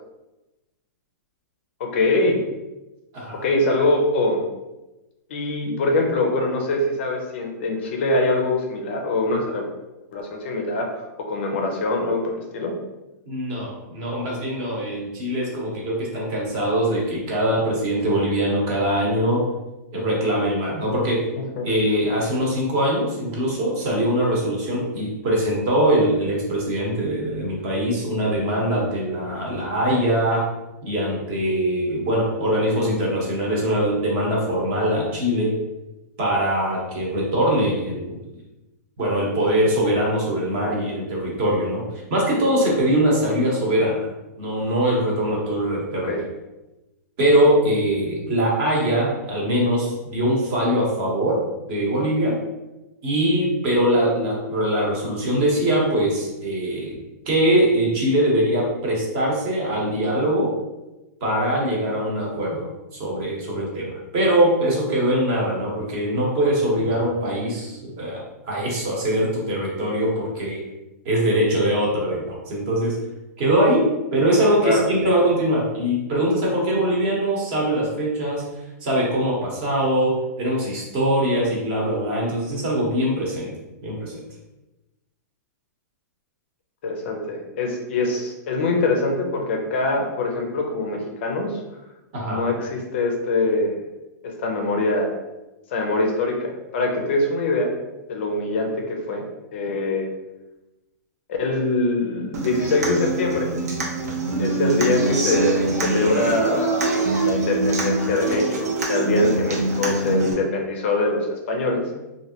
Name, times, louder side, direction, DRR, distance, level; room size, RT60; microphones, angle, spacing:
voice 1, 1.8-2.4 3.4-4.4 5.3-9.7 10.1-12.8 21.4-21.7 46.0-46.2 74.6-74.9 86.8-91.6 92.2-93.8 94.2-95.1 95.7-97.7 98.1-99.2 99.5-100.1 101.3-103.5 104.4-111.8, left 2 dB, 40° left, 2 dB, 0.4 m, -23 dB
voice 2, 3.1-3.5 13.3-19.4 19.9-21.2 21.6-30.4 30.8-35.5 36.2-38.2 39.0-41.8 42.1-44.1 44.4-46.1 47.2-51.4 51.7-52.3 53.0-57.0 57.3-60.5 61.2-70.6 71.0-73.0 73.4-73.8 74.1-78.4 78.8-83.5 83.8-84.2 92.1-92.4, right 1 dB, 30° right, -3 dB, 0.9 m, -22 dB
Human voice / Acoustic guitar, 102.3-110.3, right 2 dB, 65° right, 0.9 m, -24 dB
3.1 x 2.5 x 2.8 m, 1.0 s
hypercardioid pair, 170°, 9 cm